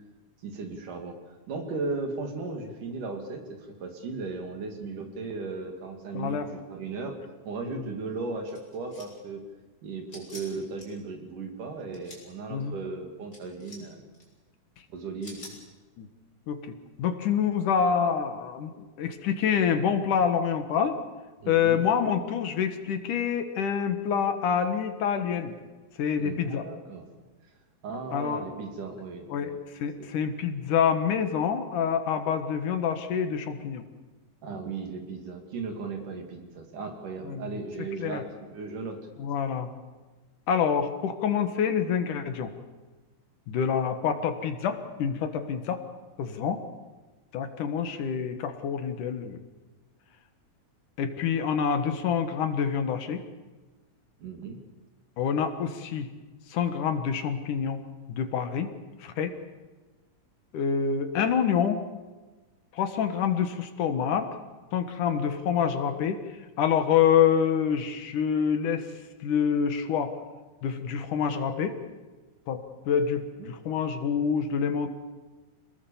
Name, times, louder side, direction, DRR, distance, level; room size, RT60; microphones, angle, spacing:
voice 1, 0.4-7.2 7.5-9.4 9.8-14.0 14.9-15.6 21.4-21.8 26.2-27.1 27.8-29.6 30.0-30.1 34.4-39.0 54.2-54.6 73.4-73.5, right 4 dB, 75° right, 3 dB, 4.3 m, -36 dB
voice 2, 6.1-6.5 12.5-12.7 16.0-16.1 16.5-21.0 21.5-25.5 26.0-26.6 28.1-28.4 29.3-33.9 37.3-37.5 37.8-38.2 39.2-39.7 40.5-42.5 43.5-45.8 46.2-46.6 47.3-49.4 51.0-53.2 55.2-56.1 56.5-57.8 58.1-58.7 59.0-59.3 60.5-61.8 62.7-64.3 64.7-66.2 66.6-68.9 69.2-70.1 70.6-71.8 72.5-72.6 72.9-74.9, left 7 dB, 75° left, 7 dB, 3.0 m, -27 dB
sound 1, 8.5-9.2 10.1-10.9 11.8-12.2 13.3-13.8 14.1-14.2 15.2-15.5, left 2 dB, 25° left, 7.1 m, -46 dB
27.0 x 19.5 x 7.2 m, 1.3 s
omnidirectional pair, 3.7 m